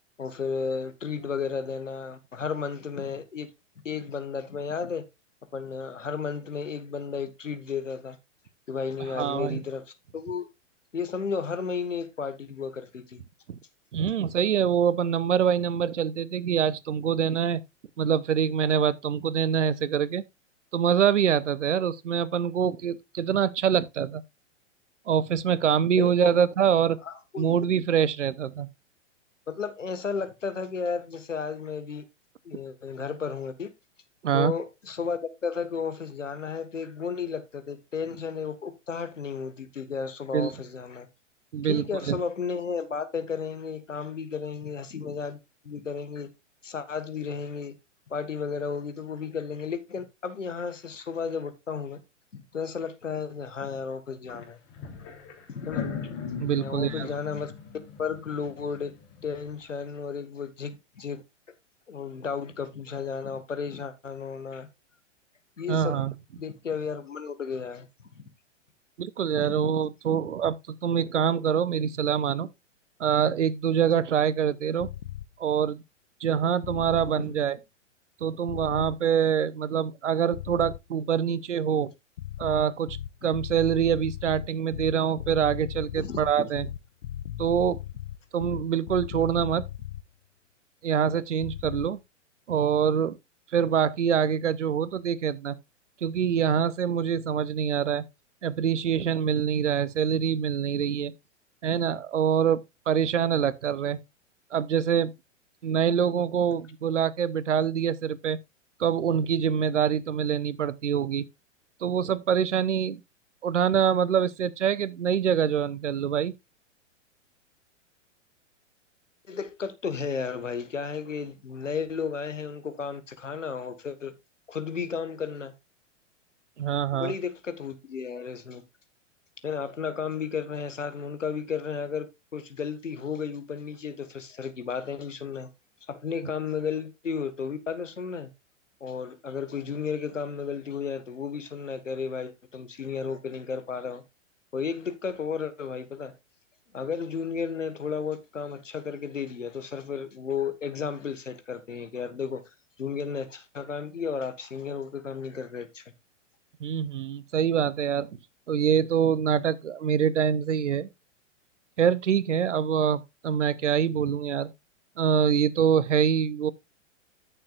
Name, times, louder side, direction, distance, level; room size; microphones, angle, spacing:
voice 1, 0.2-3.5 3.8-5.0 5.5-8.2 8.7-9.8 10.1-10.5 10.9-13.2 26.0-26.3 27.0-27.6 29.5-32.0 32.4-33.7 34.3-41.1 41.6-45.4 45.6-46.3 46.6-47.7 48.1-52.0 52.3-54.6 54.9-55.0 55.5-55.9 56.6-57.5 58.0-58.9 59.2-61.2 61.9-64.7 65.6-66.0 66.4-68.2 69.4-69.7 70.1-70.2 77.2-77.3 83.2-83.3 86.0-86.5 119.3-124.1 124.5-125.5 126.9-128.6 129.4-132.1 132.3-135.5 135.9-138.3 138.8-144.0 144.5-146.1 146.7-152.4 152.8-155.8, left 6 dB, 80° left, 1.6 m, -33 dB
voice 2, 9.2-9.6 13.5-13.6 13.9-17.6 18.0-20.2 20.7-24.2 25.1-27.0 27.4-28.7 34.2-34.5 40.3-40.5 41.5-42.2 56.4-57.1 65.7-66.1 69.0-72.5 73.0-74.9 75.4-75.8 76.2-77.6 78.2-81.9 82.4-86.7 87.4-87.8 88.3-89.6 90.8-92.0 92.5-93.2 93.5-95.6 96.0-98.0 98.4-101.1 101.6-102.6 102.9-104.0 104.5-105.1 105.6-108.4 108.8-111.3 111.8-113.0 113.4-116.3 126.6-127.1 156.6-158.1 158.5-160.9 161.8-164.5 165.0-166.5, right 8 dB, 70° right, 0.9 m, -25 dB
sound 1, 54.3-54.4 54.7-59.6, left 6 dB, 35° left, 3.3 m, -39 dB
sound 2, 74.8-75.3 76.6-77.1 78.5-79.0 80.3-80.8 82.2-90.1 91.4-91.9, left 11 dB, 50° left, 0.6 m, -37 dB
13.5 x 6.7 x 2.4 m
figure-of-eight pair, 110°, 38 cm